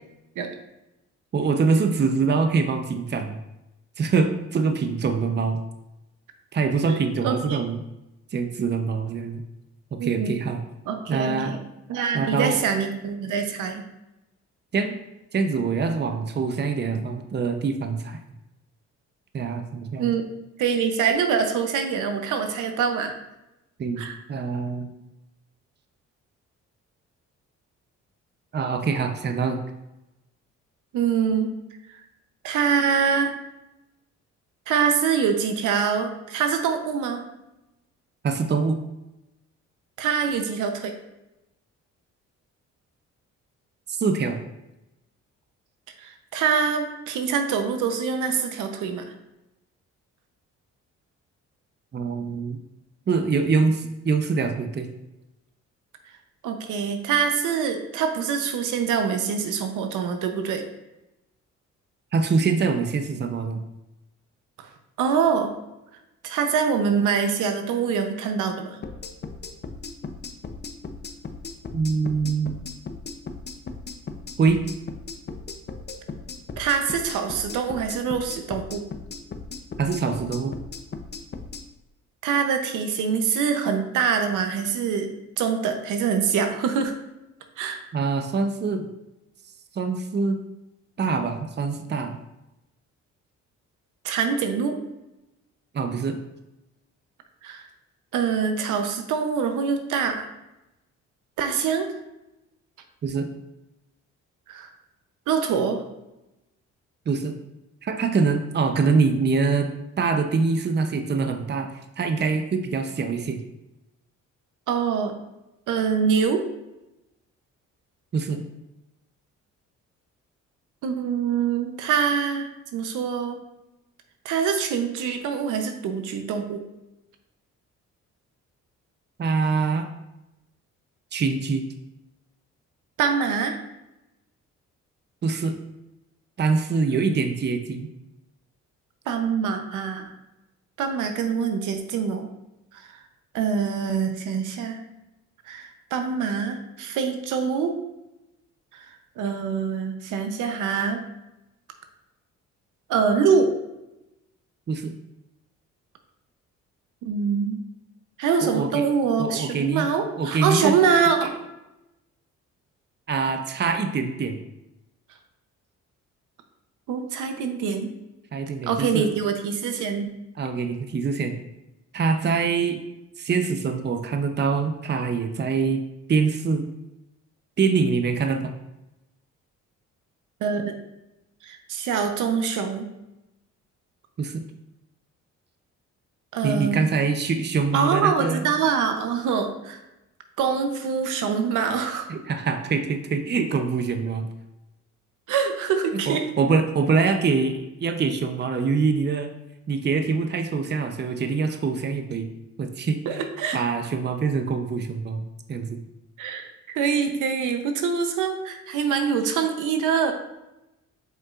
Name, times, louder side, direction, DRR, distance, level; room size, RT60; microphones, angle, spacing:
voice 1, 1.3-3.4 4.0-5.6 6.5-7.8 8.3-9.4 9.9-10.6 11.1-11.5 12.1-12.6 14.7-15.0 15.3-18.2 19.3-20.1 23.8-24.0 24.3-24.9 28.5-29.6 38.2-38.8 43.9-44.4 51.9-52.6 53.1-54.9 62.1-63.6 71.7-72.6 74.4-74.6 79.8-80.6 87.9-88.9 89.7-90.4 91.0-92.2 95.7-96.2 103.0-103.3 107.1-107.3 107.8-109.7 110.0-113.4 118.1-118.4 129.2-129.9 131.1-131.6 135.2-135.6 136.4-137.9 154.7-154.9 158.4-158.8 159.2-159.9 160.2-160.8 163.1-164.4 168.3-169.1 170.4-171.3 171.9-172.8 173.2-175.8 176.1-176.7 177.6-178.5 184.2-184.4 186.4-188.4 192.1-194.3 195.9-199.3 199.7-202.3 202.6-203.0 203.5-205.2 205.5-205.8, right 4 dB, 35° right, 7 dB, 0.7 m, -24 dB
voice 2, 6.9-7.6 10.0-10.4 10.9-11.6 11.9-13.8 20.0-20.2 20.6-23.2 24.0-24.1 30.9-31.5 31.9-32.0 32.4-33.4 34.7-37.2 40.0-40.9 46.0-49.1 56.4-60.7 65.0-65.5 66.2-68.8 76.6-78.8 82.2-87.0 87.6-87.8 94.0-94.8 97.4-97.6 98.1-100.3 101.4-101.9 104.5-104.7 105.3-105.8 114.7-115.1 115.7-116.5 120.8-123.4 124.2-126.6 133.0-133.6 139.1-140.0 140.8-142.3 142.7-142.9 143.3-144.8 145.5-147.7 148.7-151.0 152.9-153.5 157.0-157.6 158.2-161.4 166.9-167.9 168.6-170.1 180.4-180.8 181.4-182.9 186.3-186.9 187.7-189.8 190.4-192.1 195.3-196.3 203.1-203.6 206.2-210.1, right 6 dB, 85° right, 6 dB, 0.8 m, -24 dB
sound 1, 68.8-81.6, left 4 dB, 35° left, 0.6 m, -37 dB
7.7 x 5.3 x 2.5 m, 0.93 s
cardioid pair, 90°, 30 cm